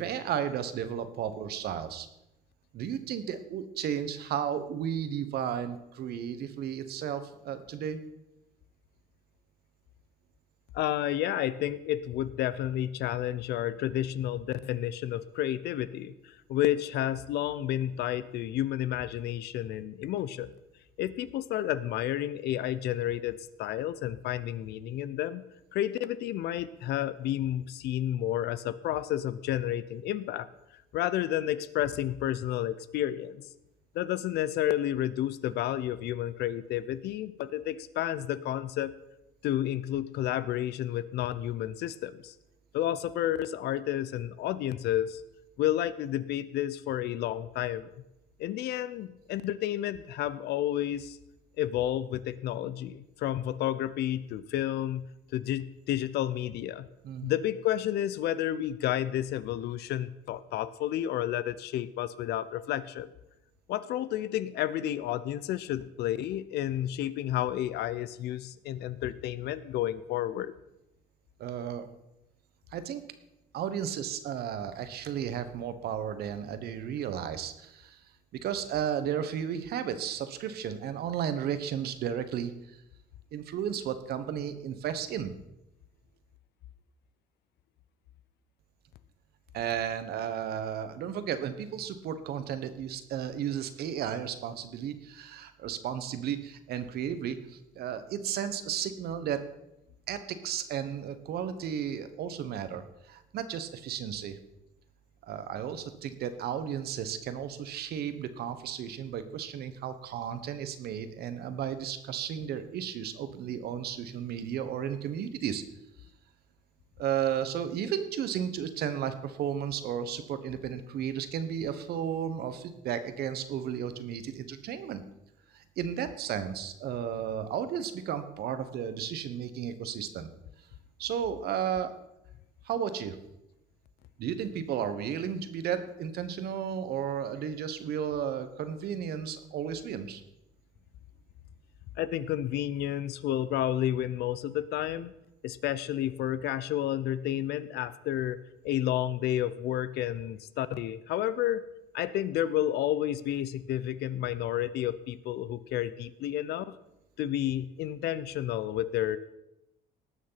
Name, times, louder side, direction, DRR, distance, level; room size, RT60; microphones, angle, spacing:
voice 1, 0.0-2.1 2.7-8.0 57.0-57.3 71.4-71.9 72.7-73.0 73.5-78.0 78.4-82.5 83.3-85.3 89.5-99.4 100.1-104.4 105.2-115.6 117.0-125.0 125.5-130.3 131.0-131.9 132.6-133.2 134.2-140.2, right 9 dB, 70° right, 11 dB, 1.3 m, -34 dB
voice 2, 10.7-20.5 21.0-25.4 25.7-30.5 30.9-33.4 33.9-38.9 39.4-42.3 42.7-45.2 45.6-47.9 48.4-51.2 51.6-55.1 55.3-56.9 57.2-63.1 63.7-70.5 142.0-145.1 145.4-148.4 148.6-151.6 151.9-156.8 157.2-159.2, left 12 dB, 75° left, 16 dB, 0.7 m, -31 dB
18.5 x 6.4 x 5.8 m, 0.88 s
cardioid pair, 110°, 17 cm